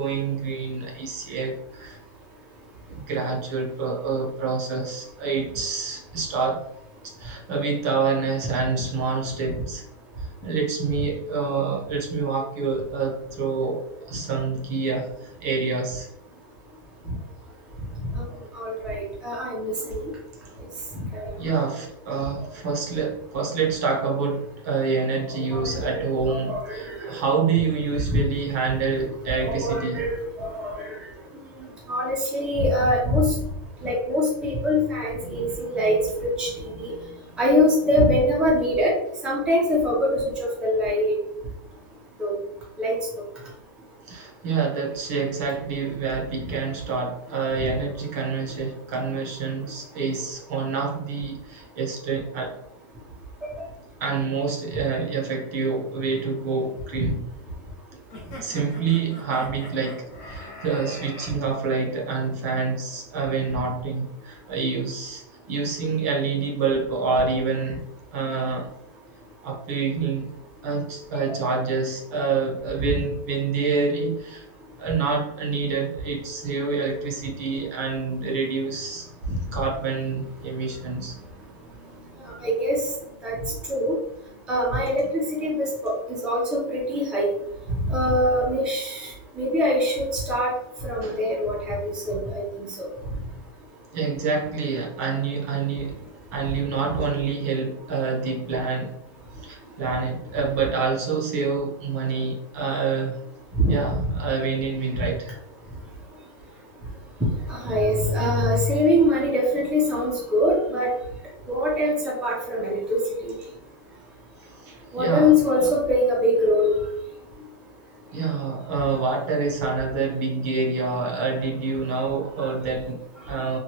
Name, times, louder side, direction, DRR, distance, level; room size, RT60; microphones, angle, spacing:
voice 1, 0.0-2.0 2.9-6.6 7.0-9.9 10.2-16.1 21.4-30.0 44.1-52.6 54.0-57.2 58.4-67.8 68.1-68.7 69.4-70.3 70.6-74.4 74.8-79.1 79.5-81.2 91.0-91.2 93.9-96.0 96.3-99.0 99.4-103.2 103.7-105.3 114.4-115.7 118.1-123.6, right 4 dB, 50° right, 0 dB, 0.7 m, -27 dB
voice 2, 18.5-20.0 20.9-21.3 25.5-25.9 26.3-27.1 28.1-28.2 28.8-28.9 29.4-30.2 30.5-30.9 31.9-33.3 33.8-36.0 36.2-36.9 37.4-38.9 39.2-40.2 40.6-41.1 42.2-42.4 42.8-43.2 72.9-73.0 79.3-79.4 82.4-82.8 83.2-83.3 83.7-84.0 84.5-85.9 86.2-87.3 87.8-89.1 89.4-90.5 90.8-92.7 103.6-103.8 107.5-110.9 111.5-113.3 114.9-116.7, left 1 dB, 5° right, -5 dB, 0.6 m, -23 dB
sound 1, 58.1-61.3, left 1 dB, 45° left, 0.9 m, -41 dB
2.9 x 2.2 x 2.8 m, 0.78 s
supercardioid pair, 170°, 12 cm